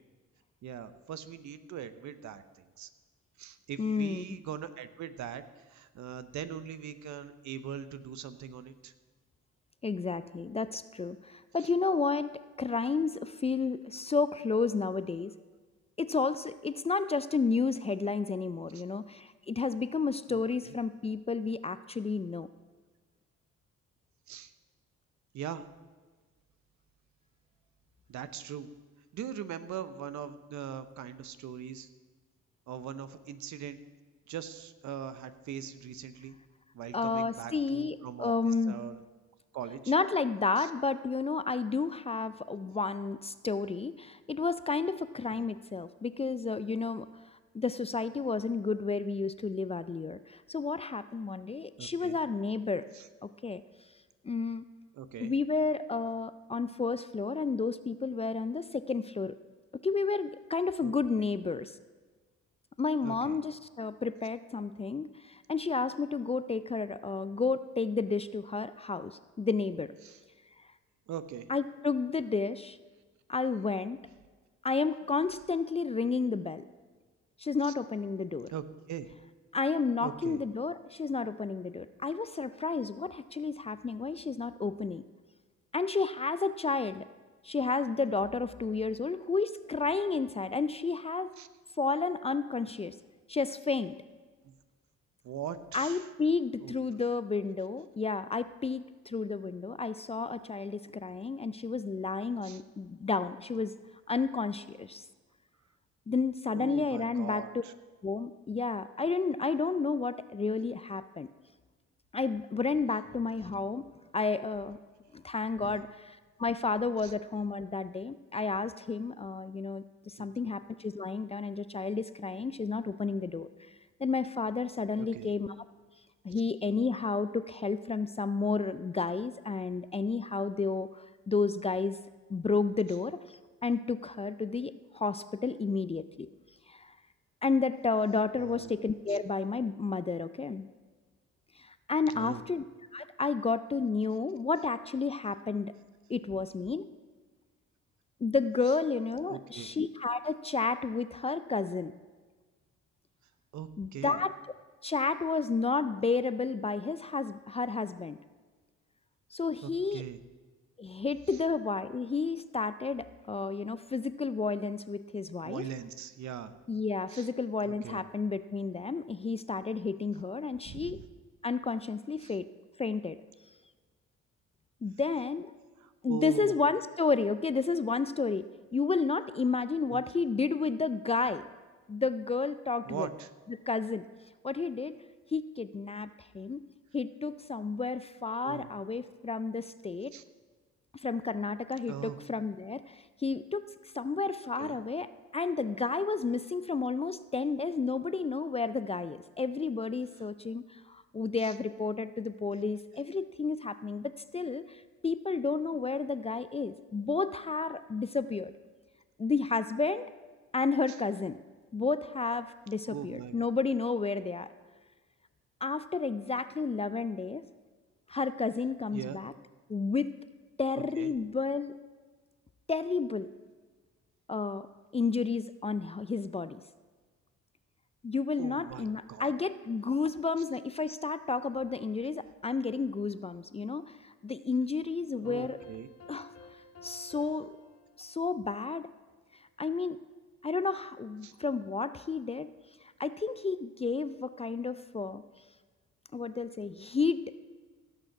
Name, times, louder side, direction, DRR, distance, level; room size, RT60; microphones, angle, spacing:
voice 1, 0.6-2.9 3.4-8.9 18.7-18.8 20.3-20.7 24.3-24.5 25.3-25.7 28.1-28.7 29.1-31.9 32.7-33.8 34.3-36.4 36.7-38.3 38.7-39.0 39.5-39.9 40.6-40.7 45.3-45.4 51.8-52.2 52.9-53.1 54.9-55.3 60.8-61.2 63.0-63.4 70.0-70.2 71.1-71.5 77.6-77.7 78.5-79.1 80.0-80.4 91.4-91.5 94.4-94.5 95.2-96.1 96.6-96.8 102.4-102.6 106.5-107.7 115.6-115.8 117.0-117.1 120.2-120.3 125.0-125.3 138.4-138.7 139.1-139.2 142.1-142.4 148.7-148.8 149.3-149.7 153.5-154.2 159.6-160.2 161.3-161.4 165.4-166.5 167.1-167.3 167.6-168.0 170.6-171.0 172.2-172.4 175.8-176.7 179.9-180.0 182.8-183.3 188.4-188.7 190.1-190.2 191.9-192.2 194.6-194.8 201.4-201.5 212.9-213.3 218.9-219.2 221.0-221.1 228.4-229.3 235.2-235.9 241.2-241.3, right 9 dB, 70° right, 13 dB, 0.8 m, -41 dB
voice 2, 3.8-4.2 9.8-15.3 16.0-22.5 36.9-38.8 39.9-47.1 47.5-52.8 53.2-53.6 54.2-54.6 55.2-59.3 59.8-61.8 62.8-69.9 71.5-72.8 73.3-74.0 74.6-76.6 77.4-78.5 79.5-85.0 85.7-87.0 87.4-91.3 91.8-93.0 93.3-93.9 95.7-103.7 104.1-105.0 106.1-107.6 108.0-111.3 112.1-114.8 115.1-125.5 126.2-132.0 132.3-136.3 136.7-136.9 137.4-140.7 141.6-142.6 142.9-145.7 146.1-146.9 148.2-151.9 153.8-154.3 154.8-158.2 159.3-160.0 160.8-165.6 166.7-171.0 171.4-172.5 172.8-173.2 174.8-175.5 176.0-181.5 181.9-183.1 183.7-184.0 184.4-185.0 185.3-186.1 186.3-186.6 186.9-190.1 190.9-195.1 195.3-208.5 209.2-210.1 210.5-211.4 211.7-214.5 215.6-217.4 218.1-219.3 219.7-220.1 220.6-221.7 222.7-223.3 224.3-224.6 224.9-226.6 228.0-235.6 236.1-237.5 238.0-238.9 239.6-240.0 240.4-242.5 243.0-245.2 246.1-247.3, left 4 dB, 20° left, 14 dB, 0.4 m, -31 dB
sound 1, 235.1-239.3, left 3 dB, 55° left, 2.3 m, -54 dB
16.0 x 6.6 x 5.9 m, 1.4 s
cardioid pair, 90°, 30 cm